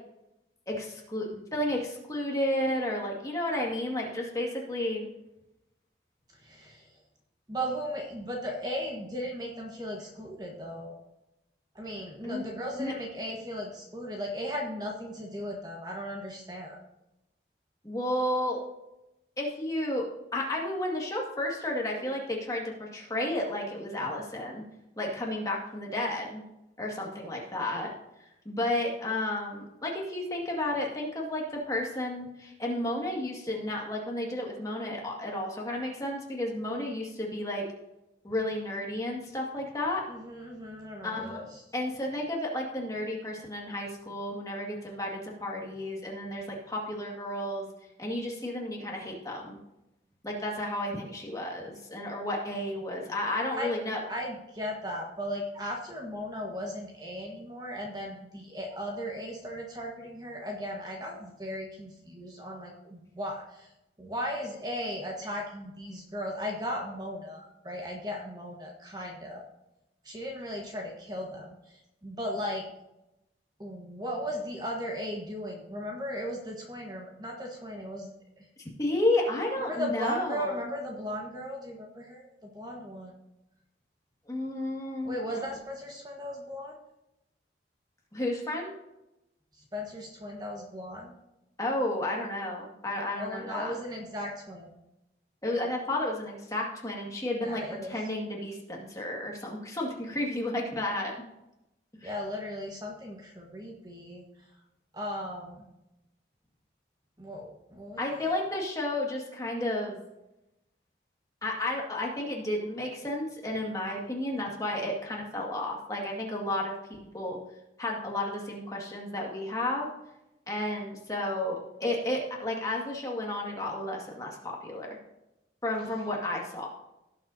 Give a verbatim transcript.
exclude feeling excluded or like, you know what I mean? Like just basically. But who? But the A didn't make them feel excluded, though. I mean, no, the girls didn't make A feel excluded. Like A had nothing to do with them. I don't understand. Well, if you, I, I mean, when the show first started, I feel like they tried to portray it like it was Allison, like coming back from the dead or something like that. But um, like if you think about it, think of like the person, and Mona used to not, like when they did it with Mona, it, it also kind of makes sense because Mona used to be like really nerdy and stuff like that. Mm-hmm, mm-hmm, um, and so think of it like the nerdy person in high school who never gets invited to parties, and then there's like popular girls, and you just see them and you kind of hate them. Like that's how I think she was, and or what A was. I, I don't I, really know. I get that, but like after Mona wasn't A anymore, and then the A, other A started targeting her again, I got very confused on like what, why is A attacking these girls? I got Mona, right? I get Mona, kinda. She didn't really try to kill them, but like, what was the other A doing? Remember, it was the twin, or not the twin. It was. See, I don't remember the know. blonde girl. Remember the blonde girl? Do you remember her? The blonde one. Mm. Wait, was that Spencer's twin that was blonde? Whose friend? Spencer's twin that was blonde. Oh, I don't know. I, I don't or, know. No, it was an exact twin. It was. I thought it was an exact twin, and she had been yeah, like pretending to be Spencer or some something creepy like that. Yeah, literally something creepy. Um. Whoa, I feel like the show just kind of, I, I, I think it didn't make sense, and in my opinion, that's why it kind of fell off. Like, I think a lot of people had a lot of the same questions that we have, and so it, it like, as the show went on, it got less and less popular from, from what I saw.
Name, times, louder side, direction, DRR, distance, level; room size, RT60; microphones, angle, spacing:
voice 1, 0.7-5.1 12.2-12.4 12.8-12.9 17.8-18.6 19.4-24.6 25.0-26.4 26.8-27.9 28.5-37.6 38.2-40.0 41.0-41.4 41.7-47.7 48.0-49.6 50.2-54.0 78.8-80.5 84.3-85.1 88.1-88.7 91.6-93.7 95.4-101.1 102.0-102.1 108.0-110.0 111.4-117.4 117.8-119.9 120.5-124.4 124.6-125.0 125.6-126.7, left 1 dB, 20° left, -2 dB, 1.9 m, -32 dB
voice 2, 6.4-6.9 7.5-11.0 11.7-16.8 40.1-41.6 53.5-53.8 54.1-63.7 64.0-69.4 70.0-72.6 73.6-78.1 78.4-78.5 79.6-83.1 85.0-86.8 89.7-91.1 93.2-94.8 97.4-98.0 102.0-104.2 104.9-105.7 107.2-108.3, equal, 20° right, -1 dB, 1.4 m, -37 dB
17.0 x 7.4 x 2.8 m, 0.90 s
head